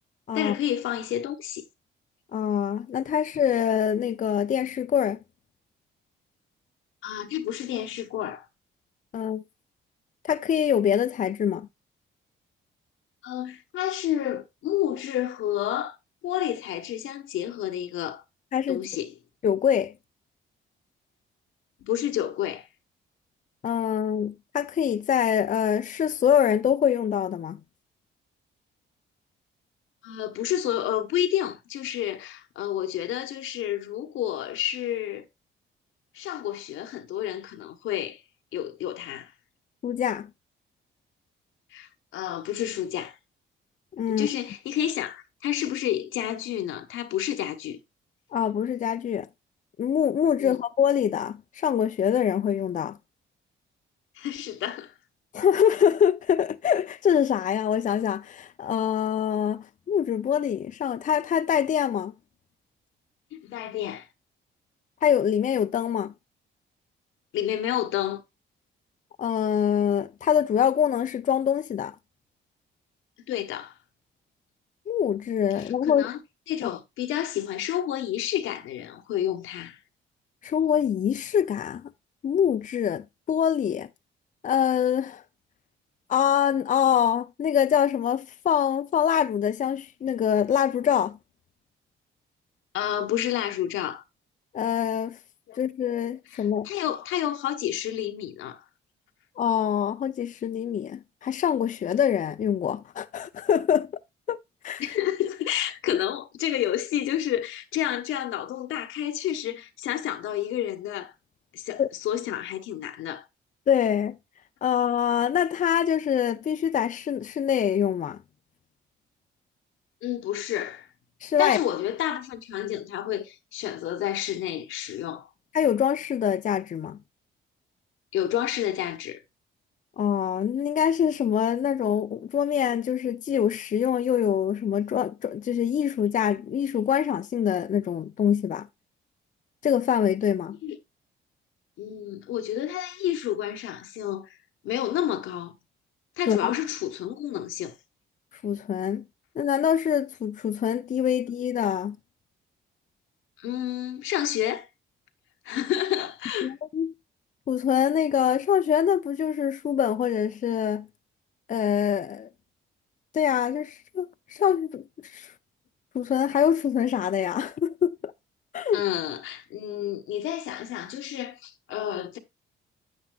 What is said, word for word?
但是可以放一些东西。哦，那它是那个电视柜儿。啊，它不是电视柜儿。嗯，它可以有别的材质吗？呃，它是木质和玻璃材质相结合的一个它是酒东西。酒柜。不是酒柜。嗯，它可以在呃，是所有人都会用到的吗？呃，不是所有，呃，不一定，就是呃，我觉得就是如果是上过学，很多人可能会有有它。书架。呃，不是书架。就嗯，是你可以想，它是不是家具呢？它不是家具。哦，不是家具，木木质和嗯，玻璃的，上过学的人会用到。是的。这是啥呀？我想想，呃，木质玻璃上，它它带电吗？不带电。它有里面有灯吗？里面没有灯。嗯、它的主要功能是装东西的。对的。木质，然后可能那种比较喜欢生活仪式感的人会用它。生活仪式感，木质玻璃，呃，啊哦，那个叫什么放放蜡烛的香薰，那个蜡烛罩。呃，不是蜡烛罩。呃，就是什么？它有它有好几十厘米呢。哦，好几十厘米，还上过学的人用过。可能这个游戏就是这样，这样脑洞大开，确实想想到一个人的想所想还挺难的。对，呃，那它就是必须在室室内用吗？嗯，不是。室外，但是我觉得大部分场景它会选择在室内使用。它有装饰的价值吗？有装饰的价值。哦，应该是什么那种桌面，就是既有实用又有什么装装，就是艺术价、艺术观赏性的那种东西吧？这个范围对吗？嗯，我觉得它的艺术观赏性没有那么高，它主要主要是储存功能性。储存，那难道是储储存 D V D 的？嗯，上学。储存那个上学那不就是书本或者是呃，对呀，就是上储储存还有储存啥的呀？嗯嗯，你再想想，就是呃，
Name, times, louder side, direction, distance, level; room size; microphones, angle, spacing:
voice 1, 0.3-1.6 7.0-8.5 13.2-15.9 16.2-18.2 18.7-19.2 21.8-22.7 30.0-35.2 36.1-38.2 38.5-39.3 41.7-43.2 44.1-47.8 50.4-50.6 54.2-54.9 63.3-64.1 67.3-68.2 73.2-73.7 75.6-76.2 76.5-79.8 92.7-94.0 95.5-95.6 96.3-98.6 104.8-111.1 111.5-113.2 120.0-120.9 121.4-125.3 128.1-129.2 140.6-140.8 141.8-144.4 144.6-145.6 146.2-147.7 153.4-154.7 155.4-156.5 168.7-172.2, left 11 dB, 85° left, 1.2 m, -30 dB
voice 2, 2.3-5.2 9.1-9.4 10.2-11.7 18.5-18.8 19.4-19.9 23.6-27.6 39.8-40.3 44.0-44.3 48.3-49.3 49.8-53.0 55.3-62.1 65.0-66.1 69.2-71.9 74.9-76.1 80.4-81.8 82.2-83.9 84.4-85.2 86.1-91.2 94.5-95.2 95.6-96.7 99.4-103.9 104.3-104.4 104.6-104.9 111.8-111.9 113.7-114.2 114.6-118.2 121.2-121.6 125.5-127.0 130.0-138.7 139.6-140.6 146.3-146.5 148.4-149.0 149.4-152.0 156.4-156.9 157.5-160.9 161.5-162.3 163.1-165.3 165.9-168.1 168.5-168.8, left 9 dB, 40° left, 0.5 m, -24 dB
9.6 x 8.3 x 2.3 m
cardioid pair, 90°, 20 cm